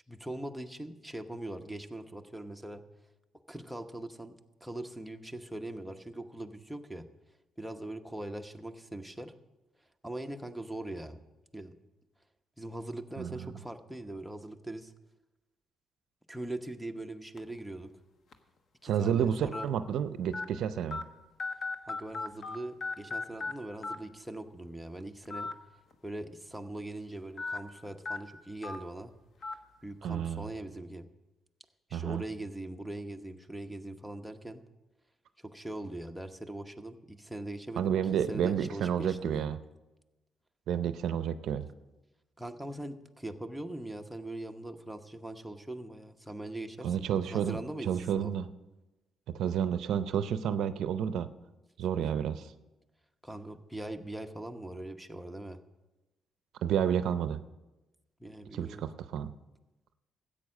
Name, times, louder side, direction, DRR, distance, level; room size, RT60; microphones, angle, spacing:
voice 1, 0.1-2.8 3.5-7.1 7.6-9.3 10.0-11.2 11.5-11.7 12.6-14.9 16.3-17.9 18.8-19.7 21.8-25.5 26.0-29.1 29.8-31.1 31.9-34.6 35.4-39.6 42.4-48.3 53.2-55.6 58.2-58.9, right 1 dB, ahead, 4 dB, 0.9 m, -41 dB
sound 1, 17.4-17.6 18.3-18.4 19.5-19.6 20.3-20.5 20.9-21.0 21.4-22.6 22.8-23.5 23.8-24.0 25.2-25.5 25.9-26.0 27.4-27.6 28.1-28.2 28.6-28.8 29.4-29.5, left 3 dB, 55° left, 1.2 m, -35 dB
voice 2, 18.8-21.1 30.0-30.5 31.9-32.2 37.8-39.6 40.7-41.6 46.8-48.5 49.3-51.3 51.8-52.5 56.6-57.4 58.5-59.3, right 8 dB, 75° right, 12 dB, 0.5 m, -30 dB
13.5 x 8.7 x 6.4 m, 1.1 s
cardioid pair, 90°, 0 cm